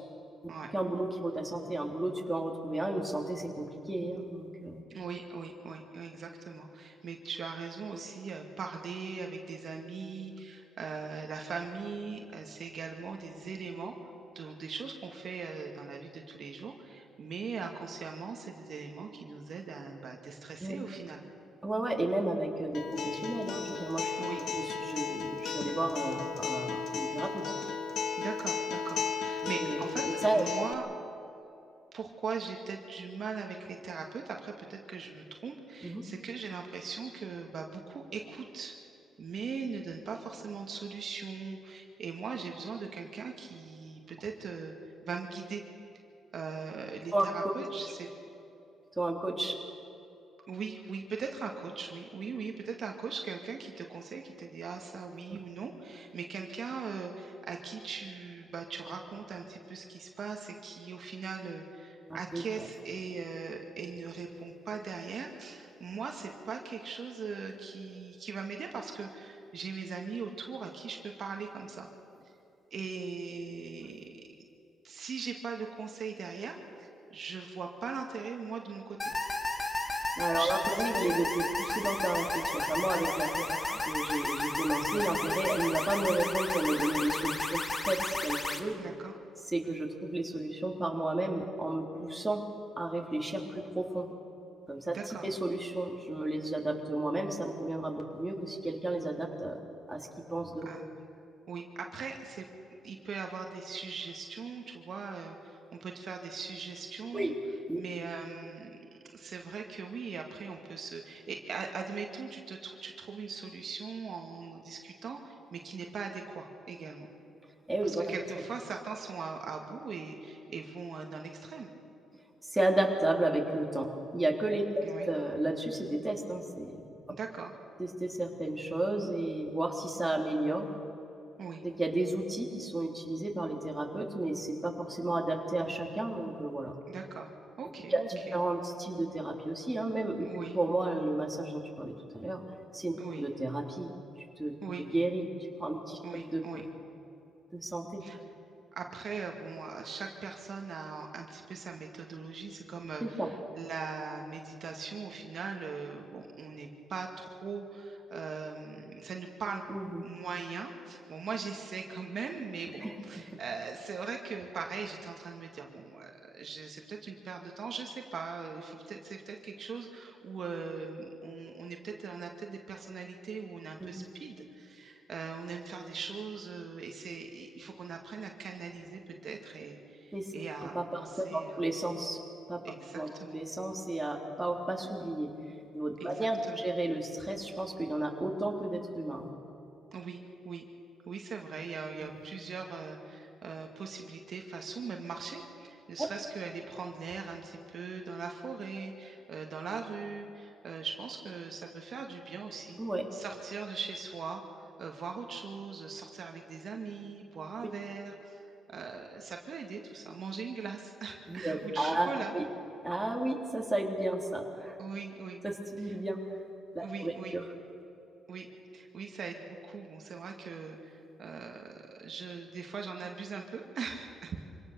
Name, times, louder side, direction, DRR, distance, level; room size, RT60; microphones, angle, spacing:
voice 1, 0.7-4.8 20.6-20.7 21.6-24.1 24.4-27.3 29.6-29.8 30.2-30.4 35.8-36.0 47.1-47.2 49.0-49.5 55.3-55.4 62.1-62.4 80.2-83.3 83.9-88.7 89.5-92.4 92.8-94.1 94.7-99.6 99.9-100.0 100.3-100.7 107.1-107.3 107.7-107.8 117.7-118.1 122.4-123.9 124.1-126.8 127.8-130.7 131.6-136.7 137.9-140.2 140.5-142.4 142.7-143.9 144.2-144.5 144.8-145.2 145.6-146.6 147.5-148.0 153.0-153.3 159.7-160.0 162.8-162.9 174.0-174.1 180.1-180.3 180.7-182.2 182.5-182.6 182.9-185.3 185.7-189.3 192.0-192.1 196.0-196.1 202.8-203.0 211.3-212.1 212.3-212.4 212.8-214.8 215.4-216.2 216.7-217.4, right 2 dB, 10° right, 0 dB, 3.4 m, -32 dB
voice 2, 4.9-13.9 14.4-21.2 24.2-24.5 28.2-30.9 31.9-38.8 39.2-45.6 46.3-48.1 50.5-71.9 72.7-74.2 74.8-79.1 80.3-80.8 83.4-83.8 88.8-89.1 94.9-95.2 100.7-100.8 101.5-102.5 102.8-107.4 107.8-117.1 117.8-121.7 124.8-125.1 127.2-127.5 131.4-131.6 136.9-137.3 137.6-138.3 140.2-140.6 143.0-143.2 144.6-144.8 146.0-146.6 148.0-148.2 148.7-159.6 160.0-181.6 182.6-183.4 186.0-186.7 189.9-190.6 191.1-202.8 203.1-212.3 214.8-215.4 215.8-216.0 216.8-217.4 218.3-218.5 218.7-224.4, right 5 dB, 55° right, 2 dB, 2.0 m, -40 dB
Acoustic guitar, 22.7-30.7, left 5 dB, 70° left, 1.4 m, -35 dB
sound 1, 79.0-88.6, left 2 dB, 25° left, 1.9 m, -33 dB
25.5 x 18.0 x 6.9 m, 2.8 s
cardioid pair, 90°, 0 cm